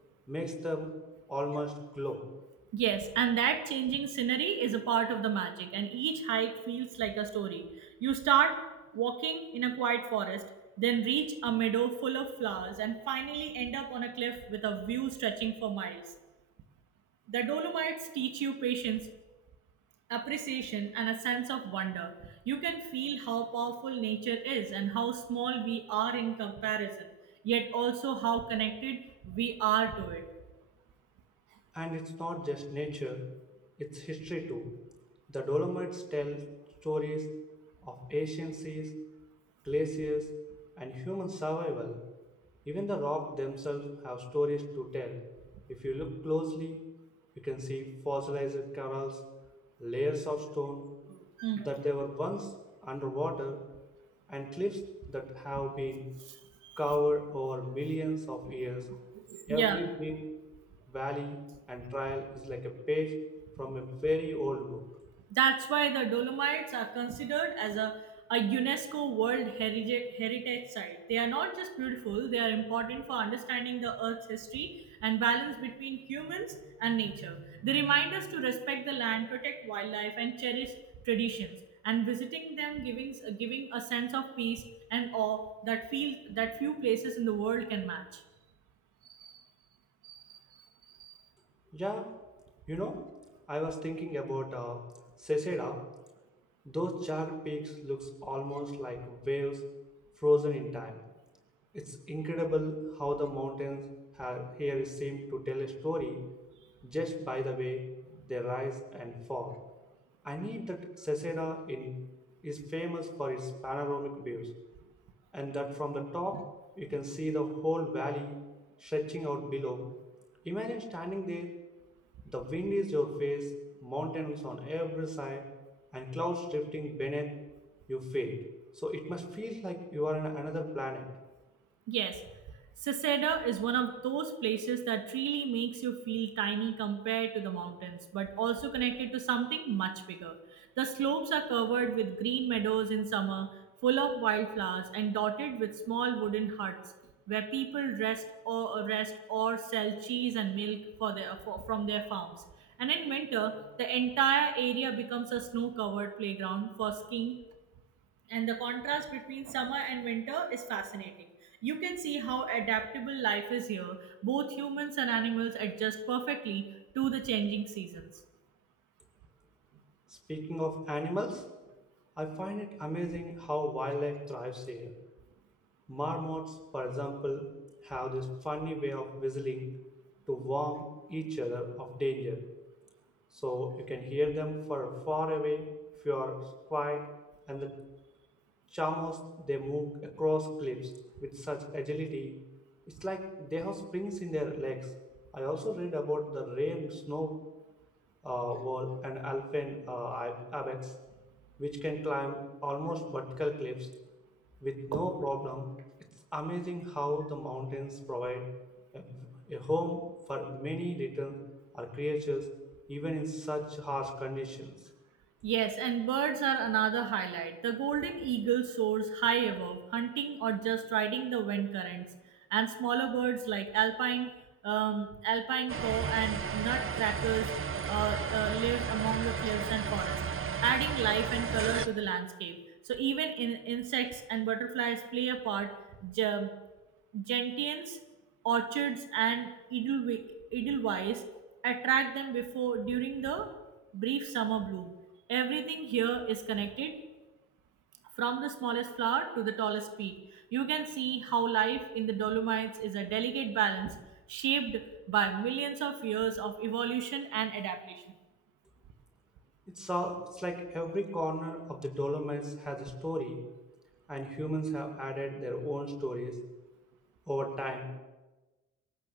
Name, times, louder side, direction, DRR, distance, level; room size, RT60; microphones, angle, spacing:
voice 1, 0.3-0.9 1.3-2.3 31.7-33.2 33.8-34.7 35.3-36.4 36.8-37.3 37.8-38.9 39.6-40.3 40.8-42.0 42.7-45.2 45.7-46.8 47.4-49.2 49.8-50.8 51.6-52.5 52.8-53.6 54.3-54.8 55.1-56.0 56.8-58.9 59.5-60.2 60.9-61.4 61.7-63.2 63.6-64.8 91.7-92.1 92.7-93.0 93.5-94.8 95.2-95.8 96.6-99.6 100.2-101.0 101.7-103.8 104.1-106.2 106.8-107.8 108.3-109.5 110.2-111.9 112.4-114.5 115.3-116.4 116.8-118.3 118.8-119.9 120.4-121.5 122.2-123.5 123.8-125.4 125.9-127.3 127.9-128.3 128.7-131.1 170.1-171.4 172.2-174.9 175.9-177.5 177.8-179.7 180.3-182.4 183.3-185.7 186.0-186.4 186.7-187.0 187.5-187.7 188.7-190.9 191.2-192.3 193.0-194.9 195.3-197.4 198.2-200.9 201.6-203.9 204.6-205.7 206.3-208.4 208.9-210.0 210.3-211.4 211.7-212.5 212.9-214.7 259.7-263.4 264.1-266.4 267.3-267.8, equal, ahead, 3 dB, 7.2 m, -34 dB
voice 2, 2.7-8.6 8.9-10.4 10.8-16.0 17.3-19.0 20.1-22.1 22.5-27.1 27.4-30.2 51.4-51.7 56.6-56.8 59.1-59.8 65.3-68.0 68.3-80.7 81.0-81.6 81.8-84.6 84.9-88.2 89.0-89.4 90.0-90.3 91.0-91.2 116.3-116.4 131.9-132.2 132.8-143.5 143.8-146.8 147.3-152.4 152.8-157.4 158.3-161.3 161.6-166.7 166.9-168.1 204.9-205.0 215.4-222.1 222.5-224.3 224.6-227.5 227.9-230.2 230.6-232.6 232.8-235.7 236.0-236.5 237.1-238.0 238.4-240.2 240.5-241.2 241.6-243.5 243.9-244.9 245.3-246.9 248.2-254.0 254.3-254.8 255.1-258.0, right 9 dB, 90° right, 8 dB, 2.4 m, -32 dB
sound 1, 225.7-231.9, right 7 dB, 45° right, 1.5 m, -34 dB
23.5 x 19.0 x 8.7 m, 1.1 s
cardioid pair, 90°, 30 cm